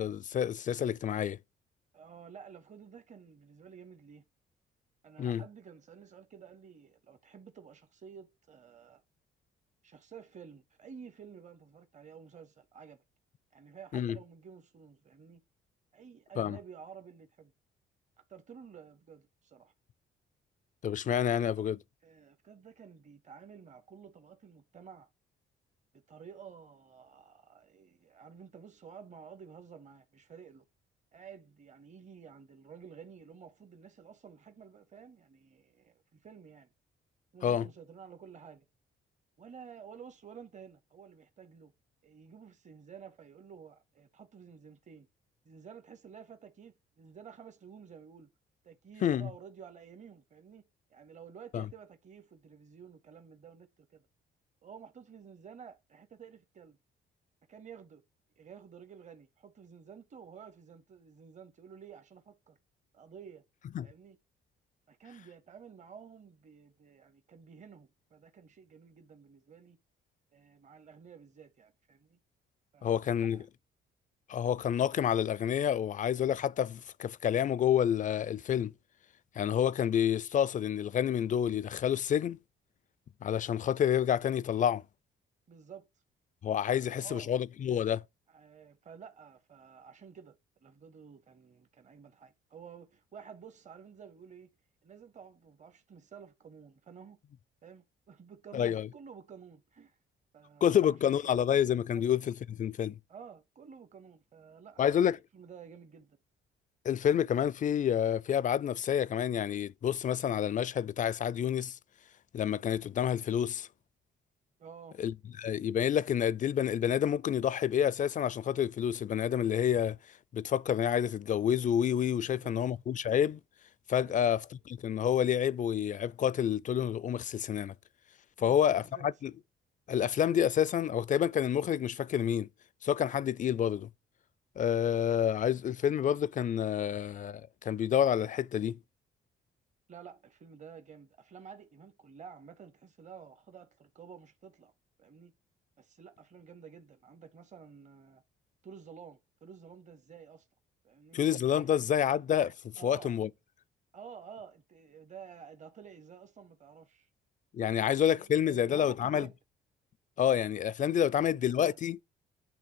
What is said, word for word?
الس- السياسة الاجتماعية. اه لا، الافوكادو ده كان بالنسبه لي جامد ليه. انا امم. حد كان سالني سؤال كده، قال لي لو تحب تبقى شخصيه آه، شخصيه في فيلم، في اي فيلم بقى انت اتفرجت عليه او مسلسل عجبك، يعني فاهم، حتى لو امم. من جيم اوف ثرونز فاهمني، اي فاهم. اجنبي عربي اللي تحبه، اخترت له الافوكادو بصراحه. طب اشمعنى يعني افوكادو؟ آه، الافوكادو ده كان بيتعامل مع كل طبقات المجتمع بطريقه، عارف انت، بص هو قاعد مع قاضي بيهزر معاه مش فارق له، قاعد يعني يجي عند الراجل الغني اللي هم المفروض الناس اللي اصلا الحاكمه اللي بقى فاهم يعني في الفيلم يعني، هم المفروض اه. مسيطرين على كل حاجه، ولا ولا بص ولا انت هنا، هو اللي بيحتاج له يجيبه في الزنزانه، فيقول له هو يتحط في زنزانتين، زنزانه تحس ان هي فيها تكييف، زنزانه خمس نجوم زي ما بيقولوا، تكييف بقى وراديو على اياميهم فاهمني، يعني لو دلوقتي فاهم. هتبقى تكييف والتلفزيون وكلام من ده والنت وكده، وهو محطوط في زنزانه ريحتها تقرف الكلب، فكان ياخده ياخده راجل غني يحطه في زنزانته، وهو يقعد في زنت- زنزانته، يقول له ليه؟ عشان افكر قضيه فاهمني، فكان بيتعامل معاهم ب... ب... يعني كان بيهينهم، فده كان شيء جميل جدا بالنسبه لي، آه، مع الاغنياء بالذات يعني فاهمني، هو كان فبصراحه. هو كان ناقم على الأغنياء، وعايز أقول لك حتى في في كلامه جوه ال- الفيلم، يعني هو كان بيستقصد إن الغني من دول يدخله السجن علشان خاطر يرجع تاني يطلعه. بالظبط. هو عايز يحس اه. بشعور القوة ده. آه، فلا فعشان كده الافجادو كان كان اجمد حاجه، هو واحد بص عارف انت زي ما بيقولوا ايه، الناس انت ما بتعرفش تمثلها في القانون، فانا اهو فاهم أيوه بالقانون، أيوه. كله بالقانون. كله فعشان بالقانون على رأي زي ما كان بيقول في بالظبط. الفيلم في الفيلم. اه كله بالقانون، فلا وعايز أقول لك الفيلم ده جامد جدا. الفيلم كمان فيه فيه أبعاد نفسية كمان، يعني تبص مثلا على المشهد بتاع إسعاد يونس لما كانت قدامها الفلوس. اه. ال- يبين لك ان قد ايه البني البني ادم ممكن يضحي بايه اساسا عشان خاطر الفلوس. البني ادم اللي هي بتفكر ان هي عايزه تتجوزه وي وي وشايفه ان هو ما فيهوش عيب، فجاه افتكرت ان هو ليه عيب وعيب قاتل، تقول له قوم اغسل سنانك. فهو افلام بالظبط. عادل الافلام دي اساسا، او تقريبا كان المخرج مش فاكر مين، بس هو كان حد تقيل برضه. آه عايز الفيلم برضه كان آه كان بيدور على الحته دي. لا لا الفيلم ده جامد، افلام عادل امام كلها عامه تحس لها خضعت للرقابه مش هتطلع فاهمني، بس لا افلام جامده جدا، عندك مثلا آه، طيور الظلام، طيور الظلام ده ازاي اصلا فاهمني. طيور الظلام ده ازاي عدى في, في وقت اه. مبارك؟ اه اه انت، ده ده طلع ازاي اصلا ما تعرفش، يعني عايز اقول لك فيلم زي ده لو وبرضه اتعمل، اه يعني الافلام دي لو اتعملت دلوقتي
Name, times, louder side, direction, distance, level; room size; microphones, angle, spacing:
voice 1, 0.0-1.4 5.2-5.4 13.9-14.2 16.4-16.6 20.8-21.8 37.4-37.6 49.0-49.3 51.5-51.7 63.7-63.9 72.8-73.4 74.3-78.7 79.4-82.4 83.2-84.8 86.4-88.0 98.5-98.9 100.6-102.9 104.8-105.2 106.8-111.8 112.3-113.7 115.0-120.0 120.3-123.4 123.9-127.7 128.4-129.3 129.9-132.5 132.8-133.9 134.6-138.8 151.1-153.3 157.5-159.3 160.2-162.0, left 9 dB, 40° left, 0.4 m, -29 dB
voice 2, 1.9-4.2 5.0-9.0 9.8-13.0 13.5-15.4 15.9-17.5 18.3-19.7 22.0-25.1 25.9-30.6 31.1-36.7 37.3-38.7 39.4-41.7 42.0-45.1 45.4-48.3 48.6-50.6 50.9-54.1 54.6-56.8 57.5-58.0 58.4-62.6 62.9-63.4 63.8-64.2 64.9-69.8 70.3-72.2 72.7-73.4 85.5-85.8 86.7-87.3 88.3-90.4 90.6-94.5 94.8-97.2 97.6-100.0 100.3-101.4 101.9-102.1 103.1-105.0 105.3-106.2 114.6-115.0 122.2-122.5 124.0-124.4 128.4-129.1 139.9-144.7 145.0-145.3 145.8-148.2 148.6-150.5 150.8-151.2 152.8-153.2 153.9-157.1 158.2-159.3 161.6-161.8, right 7 dB, 35° right, 0.9 m, -52 dB
9.1 x 3.1 x 6.2 m
cardioid pair, 90°, 20 cm